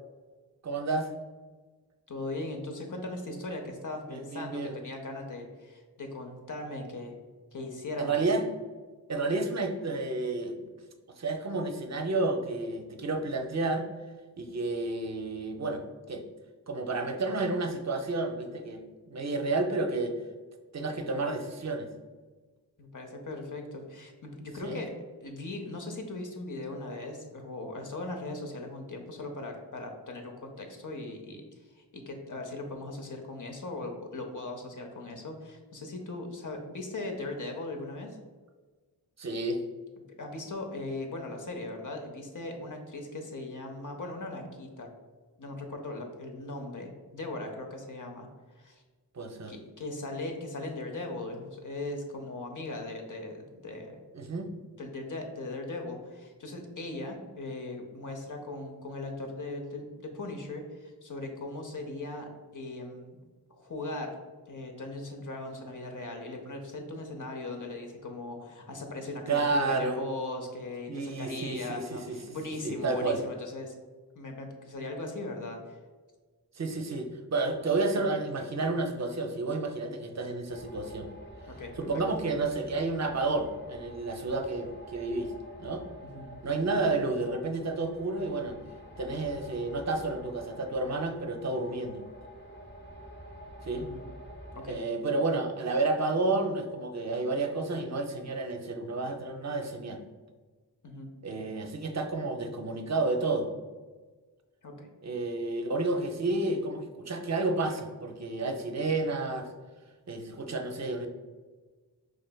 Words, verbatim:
¿Cómo andás? Todo bien, entonces cuéntame esta historia que estabas Bien, bien, pensando, que tenía bien. ganas de, de contarme que, que En hiciéramos. realidad, en realidad es una, eh, o sea, es como un escenario que te quiero plantear y que, bueno, que como para meternos en una situación, viste, que media irreal, pero que tengas que tomar decisiones. Me parece perfecto. Yo creo ¿Sí? que vi, no sé si tuviste un video una vez o estuvo en las redes sociales un tiempo solo para, para tener un contexto y, y, y que a ver si lo podemos asociar con eso o lo puedo asociar con eso. No sé si tú sabes, ¿viste Daredevil alguna vez? Sí. ¿Has visto, eh, bueno, la serie, ¿verdad? ¿Viste una actriz que se llama, bueno, una blanquita, no recuerdo la- el nombre, Deborah creo que se llama, Puede ser. que, que sale, que sale en Daredevil, es como amiga de, de, de, Ujú. del Darede- de Daredevil. Entonces ella eh, muestra con, con el actor de, de, de Punisher sobre cómo sería em, jugar eh, Dungeons and Dragons en la vida real y le presenta un escenario donde le dice como hasta aparece una criatura en el Claro. bosque y te Y sí, sí, acercarías, sí, ¿no? sí, sí, sí, sí, Buenísimo, tal buenísimo. cual. Entonces me, me- sería algo así, ¿verdad? Sí, sí, sí. Bueno, te voy a hacer a imaginar una situación. Si vos imaginate que estás en esa situación. Ok, Supongamos perfecto. que, no sé, que hay un apagón en la ciudad que, que vivís, ¿no? Ujú. No hay nada de luz, de repente está todo oscuro y bueno, tenés, eh, no estás solo en tu casa, está tu hermana, pero está durmiendo, ¿sí? Ujú. Ok. Eh, pero bueno, al haber apagón, es como que hay varias cosas y no hay señal en el celular, no vas a tener nada de señal. Ujú. Eh, así que estás como descomunicado de todo. Ok. Eh, lo único que sí, como que escuchás que algo pasa, porque hay sirenas, eh, se escucha, no sé,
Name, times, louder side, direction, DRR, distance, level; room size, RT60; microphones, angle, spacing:
voice 1, 0.6-1.1 4.1-4.7 8.0-8.4 9.1-10.6 11.2-13.9 14.4-15.8 16.1-16.2 16.7-20.1 20.7-21.9 24.6-24.8 39.2-39.6 49.1-49.5 54.1-54.5 69.3-70.0 70.9-72.2 72.6-73.2 76.6-81.1 81.8-85.3 85.6-85.9 86.4-88.6 89.0-92.0 93.6-93.9 94.6-100.0 101.2-103.5 105.0-109.5 110.1-111.1, right 3 dB, 40° right, 5 dB, 0.5 m, -31 dB
voice 2, 2.1-7.1 7.5-8.2 22.8-24.9 25.2-31.4 31.7-38.2 40.2-44.9 45.4-48.3 48.6-48.8 49.5-54.0 54.8-63.2 63.5-64.2 64.5-73.8 74.1-75.8 81.5-81.7 86.0-86.5 93.7-94.0 94.5-94.8 100.8-101.1 104.6-104.9, left 2 dB, 50° left, 3 dB, 0.7 m, -39 dB
sound 1, 80.5-94.7, equal, 30° left, 0.9 m, -48 dB
4.8 x 3.2 x 2.2 m, 1.4 s
wide cardioid pair, 60°, 41 cm